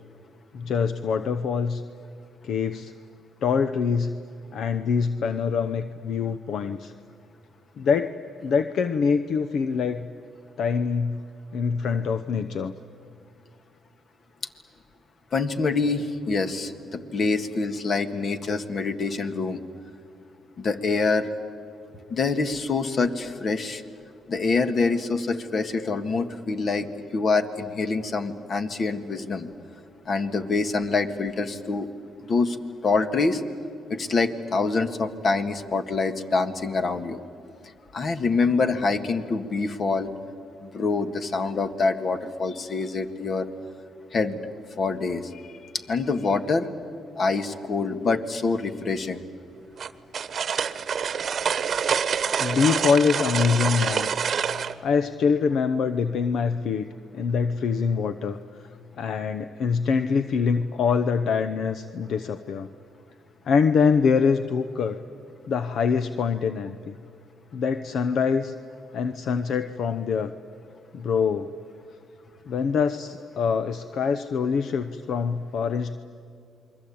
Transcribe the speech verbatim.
Just waterfalls, caves, tall trees, and these panoramic viewpoints. That that can make you feel like tiny in front of nature. Panchmadi, yes, the place feels like nature's meditation room. The air there is so such fresh. The air there is so such fresh. It almost feel like you are inhaling some ancient wisdom. And the way sunlight filters through those tall trees, it's like thousands of tiny spotlights dancing around you. I remember hiking to Bee Fall. Bro, the sound of that waterfall stays at your head for days. And the water, ice cold but so refreshing. Bee Fall is amazing, man. I still remember dipping my feet in that freezing water and instantly feeling all the tiredness disappear. And then there is Dhupgarh, the highest point in M P. That sunrise and sunset from there, bro. When the s- uh, sky slowly shifts from orange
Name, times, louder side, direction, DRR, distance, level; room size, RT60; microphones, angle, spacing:
voice 1, 0.5-1.8 2.4-2.9 3.4-4.2 4.5-6.9 7.8-10.1 10.6-11.2 11.5-12.7 52.4-54.1 54.8-56.9 57.1-58.6 59.0-62.7 63.4-65.0 65.5-66.9 67.5-68.6 68.9-70.3 70.9-71.5 72.5-76.0, left 6 dB, 65° left, 11 dB, 0.8 m, -24 dB
voice 2, 15.3-19.6 20.6-21.4 22.1-23.8 24.3-26.9 27.1-29.5 30.1-31.9 32.3-32.6 32.8-33.4 33.9-37.2 37.9-40.1 40.6-43.5 44.1-44.4 44.8-46.7 47.2-49.2, left 4 dB, 50° left, 9 dB, 1.8 m, -25 dB
sound 1, 49.8-54.7, right 7 dB, 50° right, 1.0 m, -26 dB
28.5 x 22.5 x 8.7 m, 2.5 s
cardioid pair, 90°, 0 cm